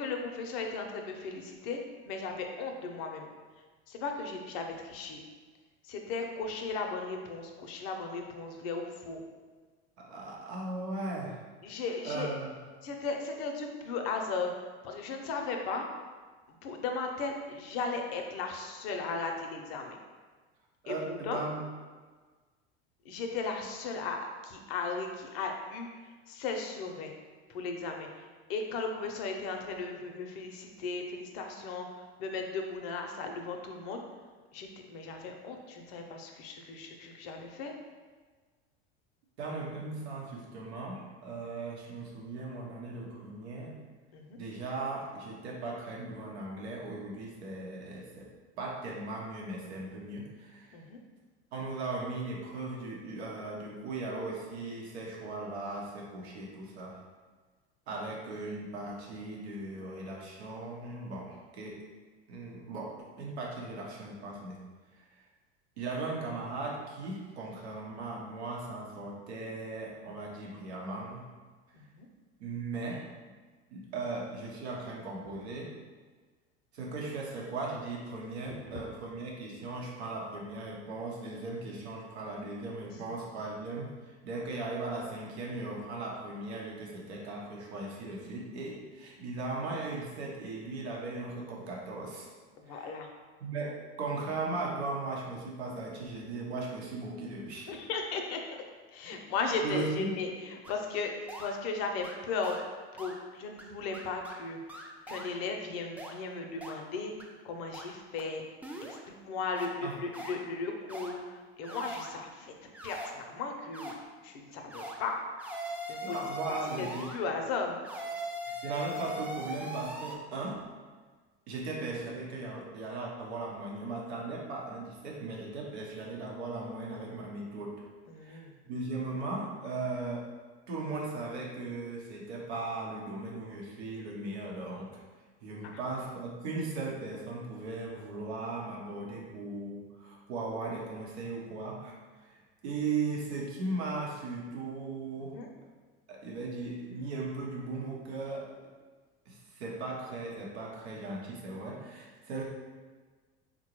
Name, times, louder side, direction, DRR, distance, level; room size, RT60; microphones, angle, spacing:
voice 1, 0.0-1.8 2.0-3.3 3.9-5.2 5.8-9.2 11.6-12.3 12.8-15.9 16.5-20.0 20.9-21.4 23.0-27.1 27.5-34.0 34.5-37.7 44.1-44.4 50.7-51.0 71.7-72.1 78.5-78.6 82.9-83.1 92.5-93.1 97.7-98.4 98.9-101.1 101.4-102.5 102.9-108.4 108.9-112.6 112.8-114.0 114.2-115.2 115.9-116.9 117.1-117.8 128.1-128.5 135.6-135.8 145.1-145.5, left 4 dB, 70° left, 3 dB, 0.6 m, -36 dB
voice 2, 10.0-11.4 12.0-12.5 20.8-21.6 39.4-43.8 44.4-48.3 48.6-50.7 51.5-57.0 57.9-61.8 62.3-64.6 64.9-65.2 65.8-71.2 72.4-73.1 73.7-75.7 76.7-92.3 92.7-93.0 93.4-97.7 99.1-99.2 99.6-100.2 109.8-109.9 116.0-117.1 118.5-120.7 121.5-127.8 128.2-130.3 130.7-135.0 135.4-145.4 146.1-148.6 149.3-152.4, right 3 dB, 85° right, -2 dB, 0.8 m, -38 dB
sound 1, 100.6-100.7 101.3-101.5 102.0-102.2 102.4-102.6 103.0-103.1 103.6-103.7 103.9-104.4 104.7-105.3 106.0-106.1 106.6-106.7 107.2-107.3 107.7-107.8 108.2-108.3 108.6-109.0 109.5-109.7 110.1-110.4 110.9-111.1 111.6-112.1 112.7-113.1 113.7-113.9 114.7-115.0 115.4-117.2 117.8-120.2, equal, 5° right, 0.4 m, -40 dB
3.9 x 2.2 x 2.9 m, 1.4 s
hypercardioid pair, 85°, 32 cm